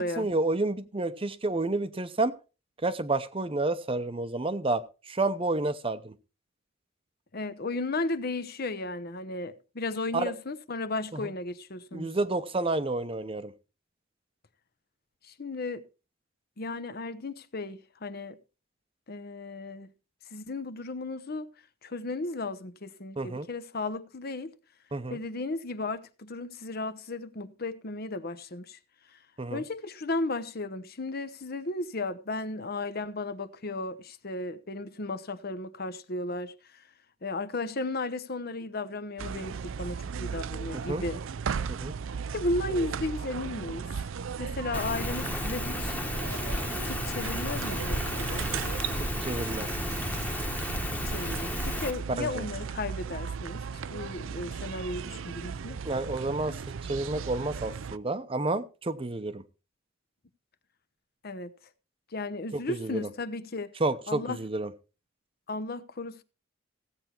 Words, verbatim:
bitmiyor. Oyun bitmiyor. Keşke oyunu bitirsem. Gerçi başka oyunlara sararım o zaman da. Şu an bu oyuna sardım. Evet, oyunlar değişiyor yani. Hani biraz oynuyorsunuz sonra başka oyuna geçiyorsunuz. yüzde doksan aynı oyunu oynuyorum. Şimdi yani Erdinç Bey hani eee, sizin bu durumunuzu çözmemiz lazım kesinlikle. Bir Hı kere sağlıklı değil hı. ve dediğiniz gibi artık bu durum sizi rahatsız edip mutlu etmemeye de başlamış. Hı hı. Öncelikle şuradan başlayalım. Şimdi siz dediniz ya ben ailem bana bakıyor işte benim bütün masraflarımı karşılıyorlar. Ee, arkadaşlarımın ailesi onlara iyi davranmıyor. Benimki bana çok iyi davranıyor Hı hı. gibi. Hı hı. İşte bundan yüzde yüz emin miyiz? Mesela aileniz size hiç sırt çevirmez mi? Çevirme. Çünkü ya Bence. onları kaybedersiniz? Bu e, senaryoyu düşündünüz mü? Yani o zaman sırt çevirmek olmaz aslında ama çok üzülürüm. Evet. Yani Çok üzülürsünüz üzülürüm. tabii ki. Çok çok Allah üzülürüm. Allah korusun.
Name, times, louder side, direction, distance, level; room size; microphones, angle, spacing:
voice 1, 0.0-2.3 2.8-6.1 10.1-10.3 11.1-11.3 11.9-13.5 23.2-23.5 24.9-25.2 29.4-29.6 40.7-41.0 41.7-41.9 49.0-49.7 52.2-52.4 55.8-56.6 56.9-59.4 62.5-63.1 63.8-64.7, right 2 dB, 25° right, 0.7 m, -30 dB
voice 2, 7.3-12.1 15.2-15.8 16.6-18.4 19.1-19.9 20.3-21.5 21.8-24.5 25.1-28.8 29.5-36.8 37.2-41.2 42.3-43.9 44.4-46.0 46.8-48.5 50.9-55.8 61.2-61.5 62.1-63.7 64.1-64.4 65.5-66.2, left 2 dB, 50° left, 0.8 m, -35 dB
sound 1, 39.2-58.0, right 6 dB, 75° right, 0.5 m, -36 dB
Rain, 44.7-51.9, left 1 dB, 10° left, 1.2 m, -33 dB
16.0 x 8.1 x 4.4 m
head